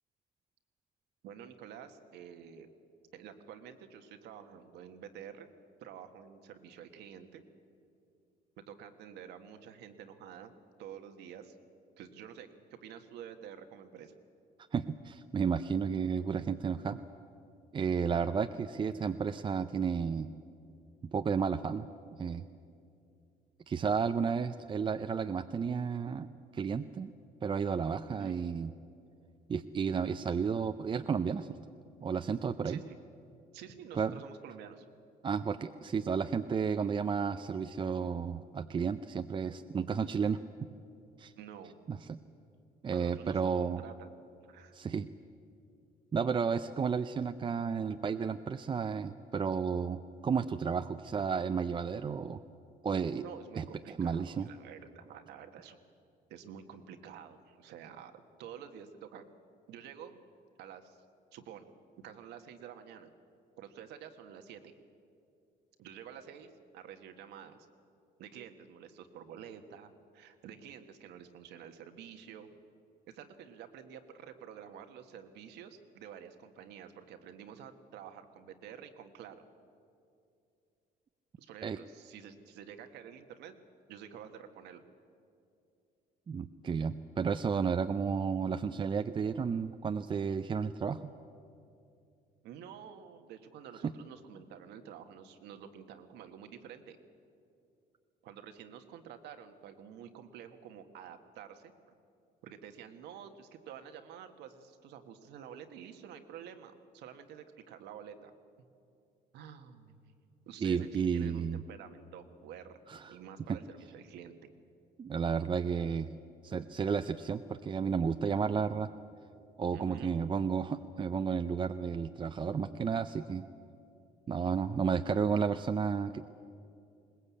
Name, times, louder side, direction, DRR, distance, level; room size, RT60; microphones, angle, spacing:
voice 1, 1.2-2.7 3.1-5.5 5.8-7.4 8.7-10.5 10.8-11.5 12.0-14.1 28.0-28.3 32.6-33.0 33.5-34.8 41.4-41.8 42.9-44.2 44.5-44.7 53.1-55.8 56.3-58.1 58.4-59.2 59.7-60.2 60.6-61.0 61.3-61.7 62.0-63.1 63.6-64.7 65.8-67.6 68.2-72.5 73.1-79.4 81.4-83.5 83.9-84.8 92.4-97.0 98.2-102.0 102.4-108.3 109.3-110.2 110.5-114.3 119.7-120.1, right 8 dB, 80° right, 7 dB, 1.5 m, -49 dB
voice 2, 14.7-17.0 17.7-20.3 21.0-21.9 22.2-22.5 23.7-26.3 26.5-27.1 27.4-28.7 29.5-31.5 32.0-32.8 33.9-34.1 35.2-40.4 41.2-41.3 41.9-42.2 42.8-43.8 44.7-45.1 46.1-52.4 52.8-53.3 53.5-54.5 81.6-81.8 86.3-91.1 93.8-93.9 110.6-111.6 112.9-113.2 113.5-113.6 115.0-116.1 116.4-118.9 119.6-123.5 124.3-126.3, right 6 dB, 30° right, 8 dB, 0.6 m, -32 dB
21.0 x 19.0 x 8.5 m, 2.6 s
cardioid pair, 110°, 17 cm